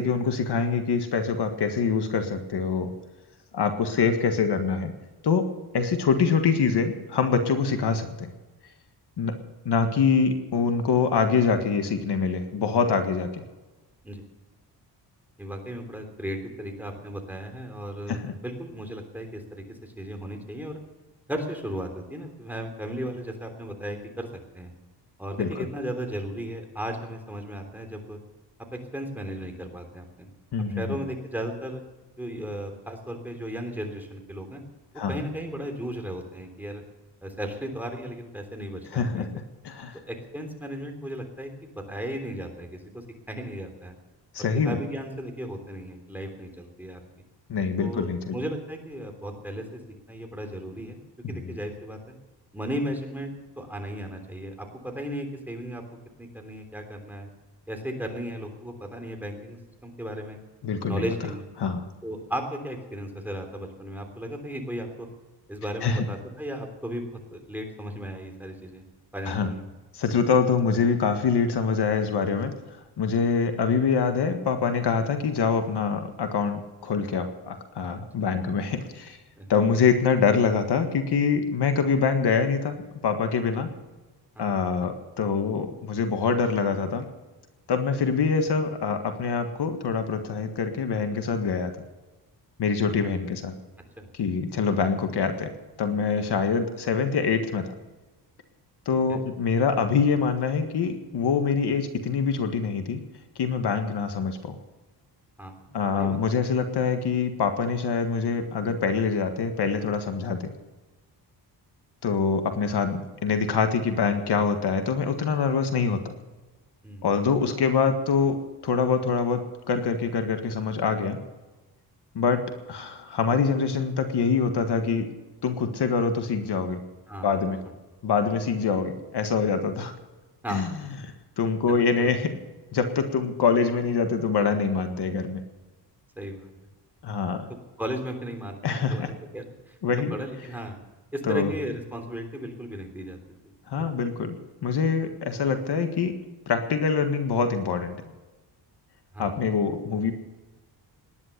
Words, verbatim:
जो उनको सिखाएँगे कि इस पैसे को आप कैसे यूज़ कर सकते हो, आपको सेव कैसे करना है। तो ऐसी छोटी-छोटी चीज़ें हम बच्चों को सिखा सकते हैं। न ना कि उनको आगे जाके ये सीखने मिले, बहुत आगे जाके। जी। ये वाक़ई में बड़ा क्रिएटिव तरीका आपने बताया है और बिल्कुल मुझे लगता है कि इस तरीके से चीज़ें होनी चाहिए और घर से शुरुआत होती है ना, फै फैमिली वाले जैसे आपने बताया कि कर सकते हैं। और देखिए बिल्कुल। कितना ज़्यादा ज़रूरी है, आज हमें समझ में आता है जब आप एक्सपेंस मैनेज नहीं कर पाते हैं अपने। हुँ, अब हुँ, शहरों में हुँ। देखिए ज़्यादातर जो अ, ख़ास तौर पे जो यंग जनरेशन के लोग हैं, वो कहीं न हाँ। कहीं बड़ा जूझ रहे होते हैं कि यार अ, सैलरी तो आ रही है लेकिन पैसे नहीं बच पाते हैं। तो एक्सपेंस मैनेजमेंट मुझे लगता है कि बताया ही नहीं जाता है, किसी को सिखाया ही नहीं जाता है। और सही किताबी में। ज्ञान से देखिए होते नहीं है, लाइफ नहीं चलती है आपकी। नहीं, बिल्कुल तो नहीं मुझे चलती। लगता है कि बहुत पहले से सीखना ये बड़ा ज़रूरी है क्योंकि देखिए हुँ। ज़ाहिर-सी बात है, मनी मैनेजमेंट तो आना ही आना चाहिए। आपको पता ही नहीं है कि सेविंग आपको कितनी करनी है, क्या करना है, कैसे करनी है, लोगों को पता नहीं है, बैंकिंग सिस्टम के बारे में बिल्कुल नहीं नॉलेज पता। नहीं है। हाँ। तो आपका क्या एक्सपीरियंस ऐसे रहा था बचपन में? आपको लगा था कि कोई आपको इस बारे में बताता था या आपको भी बहुत लेट समझ में आई ये सारी चीज़ें फाइनेंशियल में? हाँ, सच बताऊँ तो मुझे भी काफ़ी लेट समझ आया इस बारे में। मुझे अभी भी याद है पापा ने कहा था कि जाओ अपना अकाउंट खोल के आओ अ अ, बैंक में। तब मुझे इतना डर लगा था क्योंकि मैं कभी बैंक गया नहीं था पापा के बिना। हाँ, हाँ। अ, तो मुझे बहुत डर लगा था तब। तब मैं फिर भी ये सब अ, अपने आप को थोड़ा प्रोत्साहित करके बहन के साथ गया था, मेरी छोटी बहन के साथ, अच्छा। कि चलो बैंक होके आते हैं। तब मैं शायद सेवंथ या एट्थ में था। तो ठीक है। मेरा अभी ये मानना है कि वो मेरी एज इतनी भी छोटी नहीं थी कि मैं बैंक ना समझ पाऊँ। हाँ, अ, सही बात है। मुझे ऐसा लगता है कि पापा ने शायद मुझे अगर पहले ले जाते, पहले थोड़ा समझाते, तो अपने साथ इन्हें दिखाते कि बैंक क्या होता है, तो मैं उतना नर्वस नहीं होता। हुँ, ऑल्दो उसके बाद तो थोड़ा बहुत, थोड़ा बहुत कर कर के, कर कर के समझ आ गया। बट हमारी जनरेशन तक यही होता था कि तुम खुद से करो तो सीख जाओगे हाँ, बाद में, हाँ, बाद में सीख जाओगे, ऐसा हो जाता था। हाँ, तुमको ये बिल्कुल, ने जब तक तुम कॉलेज में नहीं जाते तो बड़ा नहीं मानते हैं घर में। सही बात है। तो हाँ। कॉलेज में भी नहीं मानते थे तो मैंने तो ख़ैर वही। पढ़ा लेकिन हाँ, इस तो तरह की रिस्पॉन्सिबिलिटी बिल्कुल भी नहीं दी जाती थी। जी, हाँ, बिल्कुल। मुझे ऐसा लगता है कि प्रैक्टिकल लर्निंग बहुत इम्पोर्टेंट है। हाँ, आपने वो मूवी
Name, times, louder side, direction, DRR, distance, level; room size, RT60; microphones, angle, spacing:
voice 1, 0.0-2.9 3.5-4.9 5.2-5.4 5.7-8.3 9.2-9.3 9.6-13.4 18.1-18.3 25.4-25.6 30.5-30.8 34.9-35.2 38.9-40.0 44.3-44.8 47.5-48.4 60.6-61.0 61.6-61.9 65.8-66.0 69.2-69.5 69.9-72.5 73.0-79.2 79.5-83.7 84.4-87.0 87.7-91.7 92.6-93.5 94.2-95.5 95.8-97.6 98.8-103.0 103.4-104.6 105.7-110.5 112.0-116.0 117.0-118.4 118.6-121.2 122.1-122.4 122.7-125.1 125.4-126.8 127.2-127.6 128.0-129.9 130.5-130.7 131.4-132.3 132.7-135.4 137.0-137.5 138.6-139.1 139.8-140.1 141.3-141.5 143.7-146.1 146.5-148.0 149.2-150.1, left 5 dB, 70° left, 6 dB, 1.7 m, -25 dB
voice 2, 15.4-20.8 21.3-24.3 24.5-24.7 25.2-28.2 28.9-30.3 30.6-31.8 32.2-34.6 35.1-36.8 37.2-39.3 40.0-43.9 44.4-47.0 47.8-49.8 50.1-51.0 51.3-52.1 52.5-53.3 53.6-55.8 56.2-57.3 57.7-60.4 60.9-61.5 62.0-65.1 65.5-68.8 69.1-69.7 79.4-79.5 84.3-84.6 92.8-93.0 94.0-94.1 99.1-99.2 105.4-105.7 106.0-106.2 116.8-117.1 117.4-117.5 127.1-127.4 130.4-130.9 131.7-132.1 136.2-136.5 137.8-139.7 140.1-140.8 141.1-143.2 143.7-143.9 149.1-149.3, equal, 5° right, 3 dB, 3.3 m, -35 dB
19.0 x 11.0 x 6.7 m, 1.2 s
wide cardioid pair, 120°, 42 cm